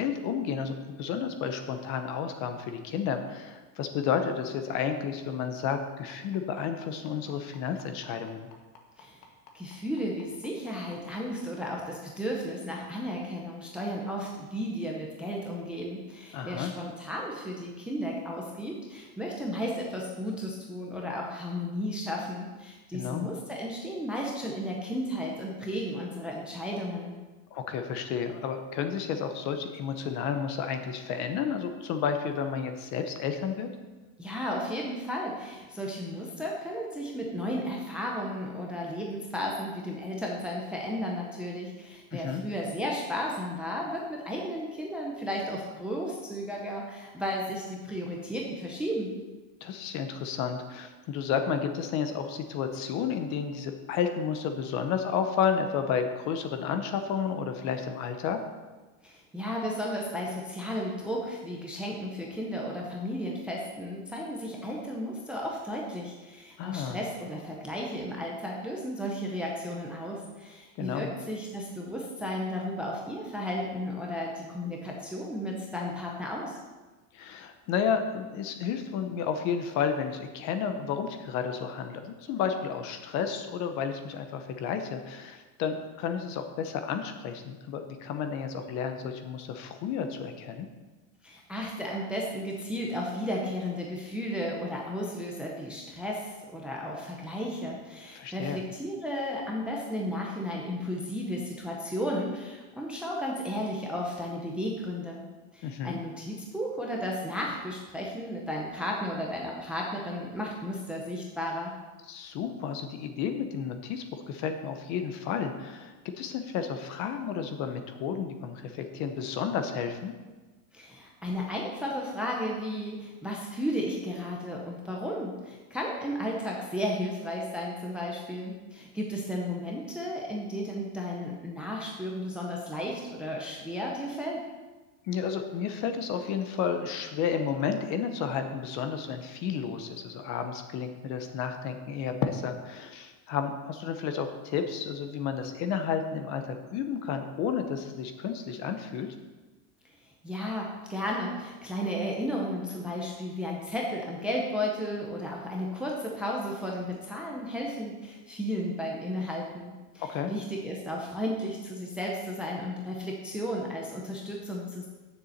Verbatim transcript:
Geld umgehen, also besonders bei spontanen Ausgaben für die Kinder. Was bedeutet das jetzt eigentlich, wenn man sagt, Gefühle beeinflussen unsere Finanzentscheidungen? Gefühle wie Sicherheit, Angst oder auch das Bedürfnis nach Anerkennung steuern oft, wie wir mit Geld umgehen. Wer Aha, spontan für die Kinder ausgibt, möchte meist etwas Gutes tun oder auch Harmonie schaffen. Diese genau. Muster entstehen meist schon in der Kindheit und prägen unsere Entscheidungen. Okay, verstehe. Aber können sich jetzt auch solche emotionalen Muster eigentlich verändern? Also zum Beispiel, wenn man jetzt selbst Eltern wird? Ja, auf jeden Fall. Solche Muster können sich mit neuen Erfahrungen oder Lebensphasen wie dem Elternsein verändern natürlich. Wer Mhm. früher sehr sparsam war, wird mit eigenen Kindern vielleicht oft großzügiger, weil sich die Prioritäten verschieben. Das ist ja interessant. Und du sag mal, gibt es denn jetzt auch Situationen, in denen diese alten Muster besonders auffallen, etwa bei größeren Anschaffungen oder vielleicht im Alltag? Ja, besonders bei sozialem Druck wie Geschenken für Kinder oder Familienfesten zeigen sich alte Muster oft deutlich. Auch Ah, Stress oder Vergleiche im Alltag lösen solche Reaktionen aus. Wie genau. wirkt sich das Bewusstsein darüber auf Ihr Verhalten oder die Kommunikation mit deinem Partner aus? Naja, es hilft un- mir auf jeden Fall, wenn ich erkenne, warum ich gerade so handle. Zum Beispiel aus Stress oder weil ich mich einfach vergleiche. Dann kann ich es auch besser ansprechen. Aber wie kann man denn jetzt auch lernen, solche Muster früher zu erkennen? Achte am besten gezielt auf wiederkehrende Gefühle oder Auslöser wie Stress oder auch Vergleiche. Verstehe. Reflektiere am besten im Nachhinein impulsive Situationen und schau ganz ehrlich auf deine Beweggründe. Ein Mhm. Notizbuch oder das Nachbesprechen mit deinem Partner oder deiner Partnerin macht Muster sichtbarer. Super, also die Idee mit dem Notizbuch gefällt mir auf jeden Fall. Gibt es denn vielleicht auch Fragen oder sogar Methoden, die beim Reflektieren besonders helfen? Eine einfache Frage wie, was fühle ich gerade und warum, kann im Alltag sehr hilfreich sein zum Beispiel. Gibt es denn Momente, in denen dein Nachspüren besonders leicht oder schwer dir fällt? Ja, also mir fällt es auf jeden Fall schwer, im Moment innezuhalten, besonders wenn viel los ist. Also abends gelingt mir das Nachdenken eher besser. Haben, hast du denn vielleicht auch Tipps, also wie man das Innehalten im Alltag üben kann, ohne dass es sich künstlich anfühlt? Ja, gerne. Kleine Erinnerungen zum Beispiel wie ein Zettel am Geldbeutel oder auch eine kurze Pause vor dem Bezahlen helfen vielen beim Innehalten. Okay. Wichtig ist auch freundlich zu sich selbst zu sein und Reflexion als Unterstützung zu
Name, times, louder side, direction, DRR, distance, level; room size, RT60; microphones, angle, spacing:
voice 1, 0.0-8.5 16.3-16.7 22.9-23.3 27.5-33.7 42.1-42.4 49.6-58.4 66.6-67.0 70.8-71.1 77.1-90.7 98.1-98.6 105.6-106.0 112.1-120.1 135.0-149.1 160.0-160.3, left 7 dB, 35° left, 7 dB, 0.7 m, -32 dB
sound 1, 6.1-11.2 12.2-12.3 12.7-12.8 13.3-13.4, left 5 dB, 75° left, 1.9 m, -52 dB
voice 2, 9.5-27.1 34.2-49.1 59.0-76.6 91.2-105.2 105.5-111.7 120.7-134.4 150.2-164.9, equal, ahead, -2 dB, 0.5 m, -34 dB
7.0 x 6.8 x 7.7 m, 1.2 s
cardioid pair, 180°, 47 cm